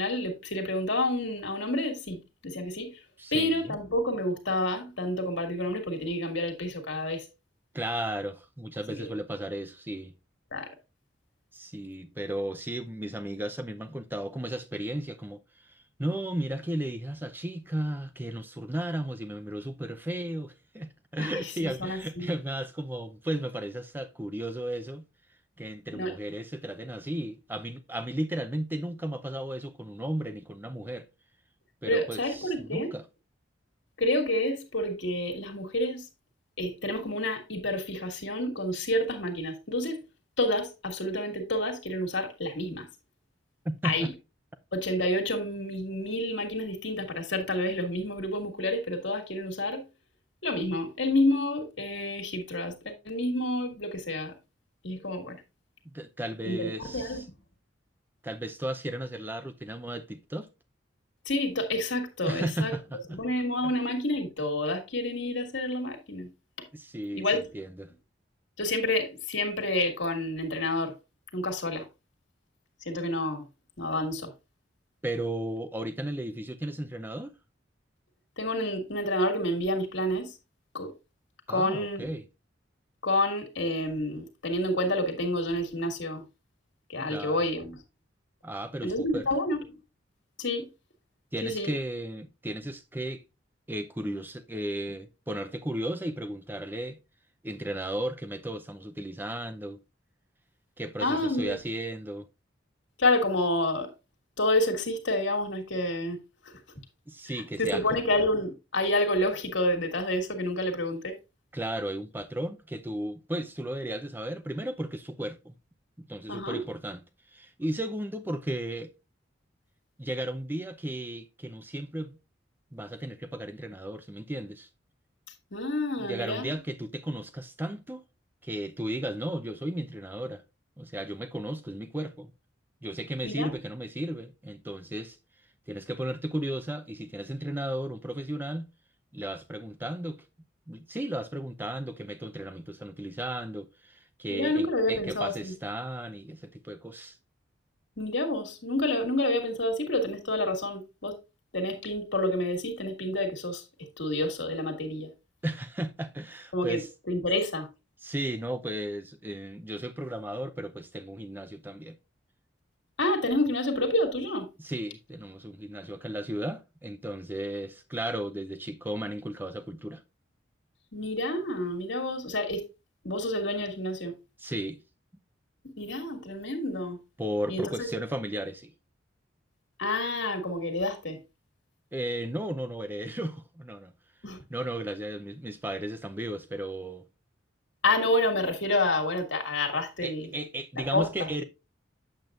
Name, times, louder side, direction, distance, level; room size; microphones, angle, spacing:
voice 1, 0.0-2.9 3.3-7.3 8.9-9.1 10.5-10.7 21.2-22.3 25.9-26.1 31.9-32.9 34.0-36.0 36.6-40.0 40.4-42.9 43.8-44.1 44.7-49.8 50.4-54.3 54.8-55.4 56.4-57.2 61.3-62.7 63.1-66.3 66.6-66.7 67.1-67.4 68.6-70.9 71.3-71.9 72.9-73.4 73.8-74.3 78.4-80.3 80.7-80.9 81.5-82.1 83.0-86.2 86.9-87.8 88.8-89.6 90.4-90.7 91.4-91.7 101.0-101.6 103.0-103.9 104.4-106.2 107.6-111.1 116.3-116.6 125.5-126.5 133.2-133.5 144.3-145.5 148.0-151.2 151.5-155.1 156.5-157.7 163.0-164.5 170.9-172.6 173.0-174.2 175.6-177.0 177.5-177.9 179.8-181.2 184.2-184.4 187.8-190.3 190.8-191.3, left 1 dB, 70° left, 2.0 m, -29 dB
voice 2, 3.2-3.8 7.7-10.1 11.5-25.1 25.6-31.1 31.8-33.0 43.6-44.1 55.8-57.3 58.2-60.5 62.3-63.2 63.6-63.7 66.7-67.9 75.0-77.4 81.5-82.3 87.1-87.4 88.4-89.3 91.3-93.2 93.7-97.0 97.4-99.8 100.8-102.3 107.1-107.8 111.5-115.5 116.0-117.0 117.3-118.9 120.0-122.2 122.7-124.7 126.0-128.0 128.4-130.4 130.8-132.3 132.8-135.2 135.7-138.7 139.1-140.2 140.7-147.2 155.4-156.9 158.0-162.0 164.6-170.0 174.4-174.8 177.2-178.7 181.9-183.9 184.5-187.1 190.0-191.4, right 1 dB, 10° right, 0.6 m, -35 dB
8.8 x 7.7 x 2.5 m
head